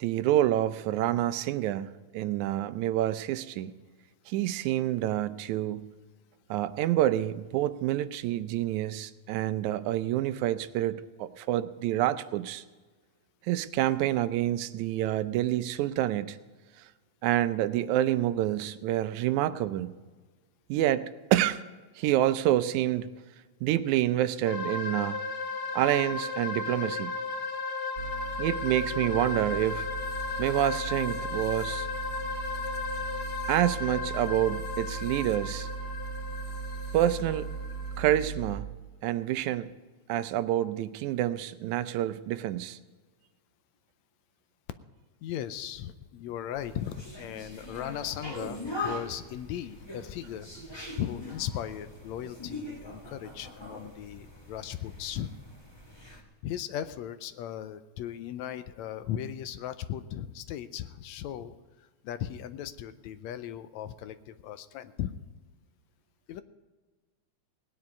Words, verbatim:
the role of Rana Singha in uh, Mewar's history. He seemed uh, to uh, embody both military genius and uh, a unified spirit for the Rajputs. His campaign against the uh, Delhi Sultanate and the early Mughals were remarkable. Yet, he also seemed deeply invested in uh, alliance and diplomacy. It makes me wonder if Mewa's strength was as much about its leaders' personal charisma and vision as about the kingdom's natural defense. Yes, you are right. And Rana Sanga was indeed a figure who inspired loyalty and courage among the Rajputs. His efforts uh, to unite uh, various Rajput states show that he understood the value of collective uh, strength. Even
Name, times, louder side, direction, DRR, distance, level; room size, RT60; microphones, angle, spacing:
voice 1, 0.0-3.7 4.3-5.9 6.5-12.6 13.4-16.4 17.2-19.9 20.7-21.6 22.0-23.1 23.6-25.2 25.7-27.1 28.4-29.9 30.4-31.9 33.5-35.7 36.9-37.5 38.0-38.7 39.0-39.7 40.1-42.8, right 13 dB, 85° right, 13 dB, 2.0 m, -28 dB
sound 1, 24.5-38.0, left 4 dB, 55° left, 1.1 m, -35 dB
sound 2, 28.0-38.6, right 4 dB, 70° right, 1.2 m, -38 dB
voice 2, 45.2-55.3 56.4-65.1 66.3-66.4, left 10 dB, 80° left, 12 dB, 1.8 m, -37 dB
sound 3, 46.5-56.2, left 2 dB, 15° left, 0.9 m, -41 dB
18.0 x 9.8 x 5.2 m, 1.3 s
omnidirectional pair, 3.3 m